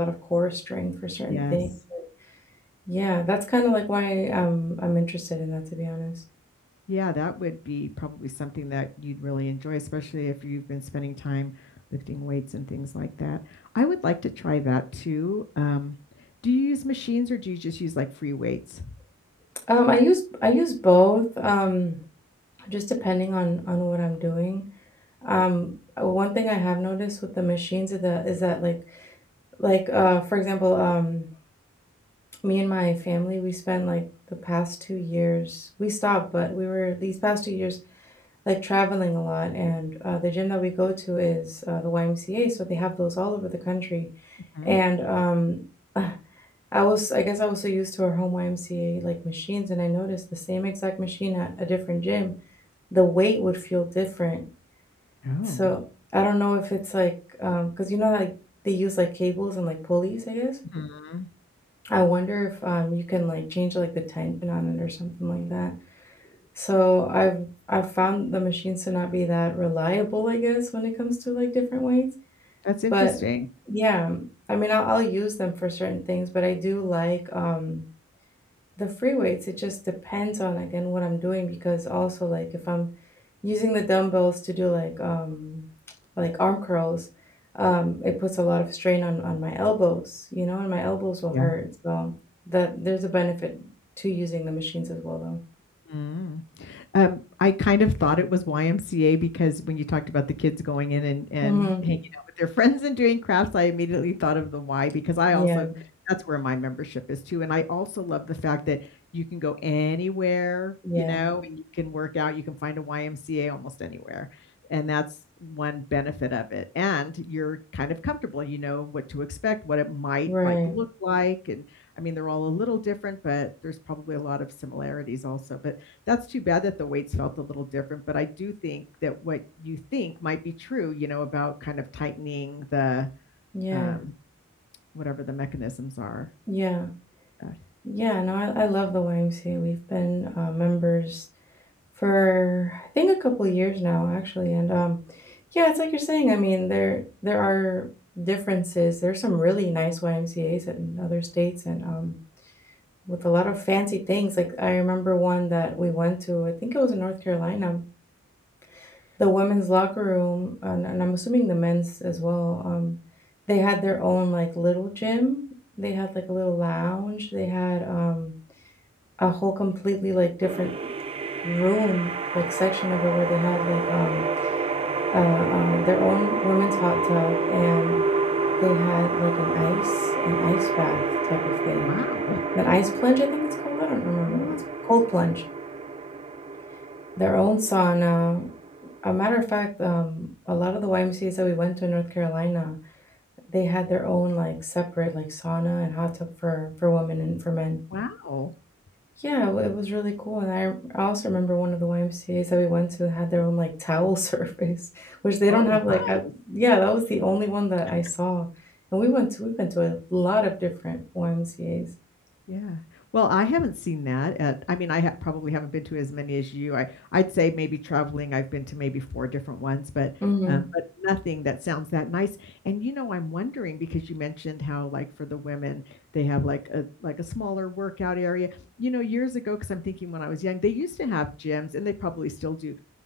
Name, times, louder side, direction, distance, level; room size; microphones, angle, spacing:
voice 1, 0.0-2.1 2.9-6.1 19.7-22.0 22.6-24.6 25.2-25.7 26.0-29.1 29.6-31.3 32.4-34.0 34.4-37.8 38.5-44.1 44.6-45.6 45.9-46.2 46.7-52.3 52.9-54.4 55.5-55.8 56.1-57.1 57.4-58.3 58.6-60.6 61.8-65.7 66.6-72.1 72.9-73.2 73.7-77.8 78.8-79.8 80.0-82.9 83.4-85.7 86.2-87.1 87.6-92.1 92.5-93.7 94.0-95.4 101.4-101.8 105.3-105.7 110.8-111.2 120.3-120.7 133.5-134.0 136.5-136.9 137.8-141.2 142.0-147.9 148.2-152.1 153.1-157.8 158.7-158.9 159.2-163.0 163.5-165.4 165.8-168.3 169.2-170.9 171.4-174.2 175.1-178.0 178.6-182.0 182.5-184.5 184.8-185.4 187.2-188.5 189.0-192.8 193.5-196.1 196.4-197.8 199.2-206.2 206.5-208.5 208.9-211.9 220.2-220.6, left 1 dB, 10° left, 1.5 m, -24 dB
voice 2, 1.3-1.7 6.9-11.7 12.1-16.0 16.4-18.8 44.5-44.8 55.2-55.7 60.7-61.3 72.6-73.5 91.3-91.6 95.9-105.7 106.1-115.0 115.4-133.1 133.7-134.1 134.9-136.3 137.4-137.6 177.9-178.0 181.7-182.4 184.2-184.6 197.9-198.5 205.5-206.1 212.5-220.1 220.5-228.5 228.8-232.8, left 4 dB, 55° left, 0.4 m, -27 dB
sound 1, 170.4-189.4, right 4 dB, 25° right, 0.4 m, -28 dB
10.5 x 3.7 x 3.5 m
head